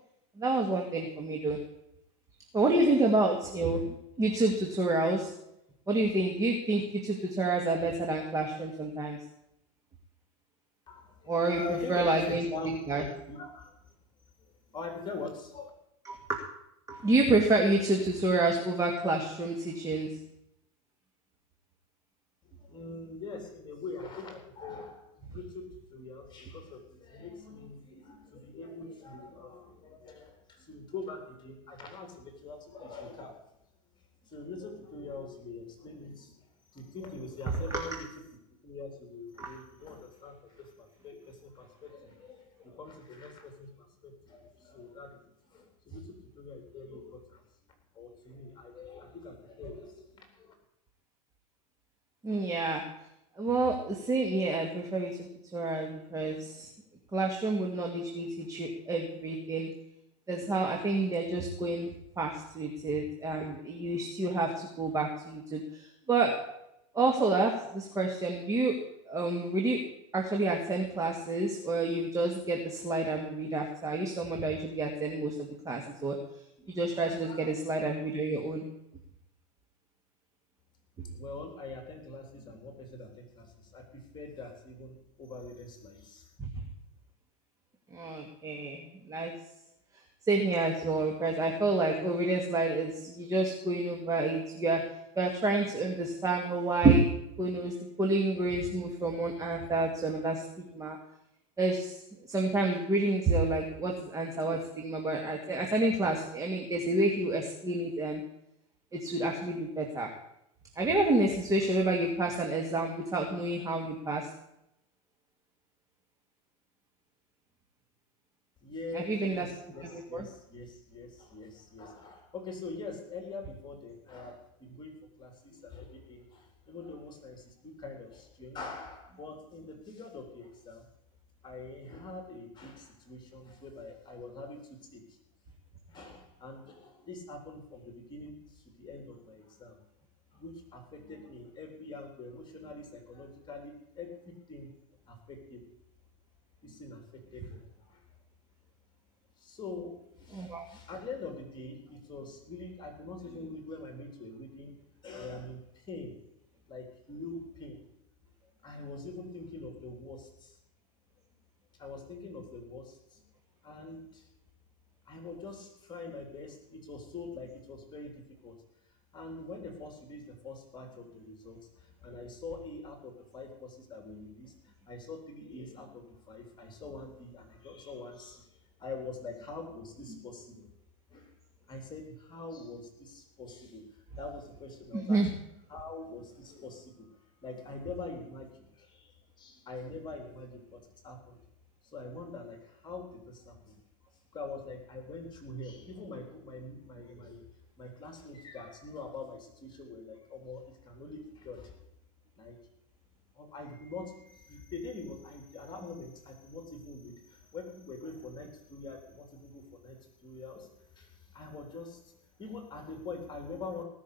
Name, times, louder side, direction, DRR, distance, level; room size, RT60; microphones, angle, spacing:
voice 1, 0.4-1.6 2.5-5.3 5.9-9.2 11.3-12.4 12.9-13.0 16.0-16.4 16.9-20.1 39.4-39.5 52.2-52.8 53.4-56.7 57.1-59.7 60.3-61.9 62.2-66.5 66.9-68.8 69.1-69.8 70.1-76.2 76.7-78.7 86.4-86.5 87.9-89.3 90.3-94.9 95.2-97.1 97.4-101.0 101.6-101.9 102.3-108.2 108.9-110.1 110.8-114.3 118.9-119.5 119.8-120.3 150.3-150.6 184.9-185.3, right 2 dB, 20° right, 1 dB, 2.5 m, -29 dB
voice 2, 10.9-13.9 14.7-15.7 22.6-33.4 34.2-36.5 36.7-38.1 38.6-47.4 47.9-50.5 76.6-77.5 81.1-86.3 118.6-130.9 131.4-135.2 135.9-139.8 140.3-144.7 145.1-145.6 146.6-148.0 149.4-156.2 156.7-157.9 158.6-160.6 161.8-163.2 163.6-164.3 165.1-168.6 169.1-180.7 181.1-181.3 181.7-185.2 185.7-191.4 191.8-193.7 194.3-197.5 197.8-201.8 202.4-202.6 203.3-210.7 211.0-212.1 212.4-213.8, left 3 dB, 25° left, 3 dB, 3.6 m, -44 dB
18.5 x 6.6 x 8.5 m, 0.80 s
hypercardioid pair, 105°, 18 cm